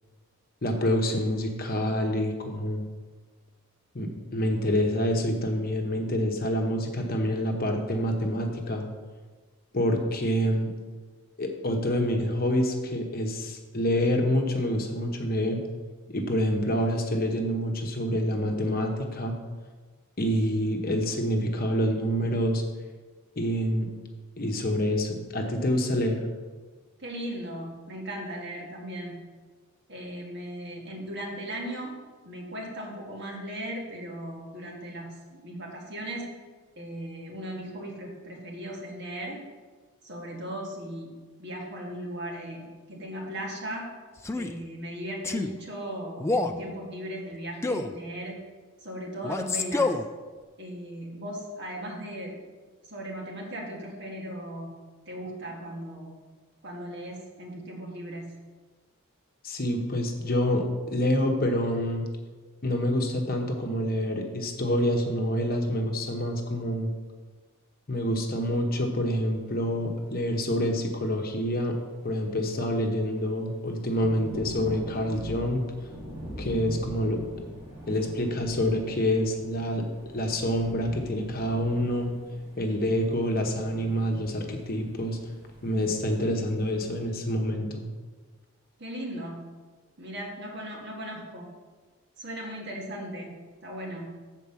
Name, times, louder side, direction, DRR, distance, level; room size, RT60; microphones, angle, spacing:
voice 1, 0.6-2.8 3.9-8.8 9.7-10.7 11.4-15.6 16.1-19.3 20.2-22.6 23.4-23.9 24.4-26.3 59.4-62.0 62.6-66.9 67.9-71.7 72.0-75.6 76.4-77.2 77.9-79.8 80.1-82.1 82.6-85.2 85.6-87.8, equal, 45° left, 2 dB, 1.0 m, -27 dB
voice 2, 27.0-29.2 29.9-31.9 32.2-36.3 36.8-39.4 40.0-41.1 41.4-43.9 44.4-48.4 48.8-50.0 50.6-52.3 52.9-54.7 55.1-56.1 56.6-58.4 88.8-89.5 90.0-91.5 92.2-94.1, right 1 dB, 55° right, -2 dB, 1.8 m, -37 dB
Male speech man speaking, 44.2-44.6 45.2-45.5 46.2-46.6 47.6-48.0 49.2-50.1, left 2 dB, 15° left, 0.3 m, -27 dB
sound 1, 73.1-73.2 73.5-87.0, equal, 25° right, 2.1 m, -42 dB
7.3 x 4.5 x 6.8 m, 1.4 s
head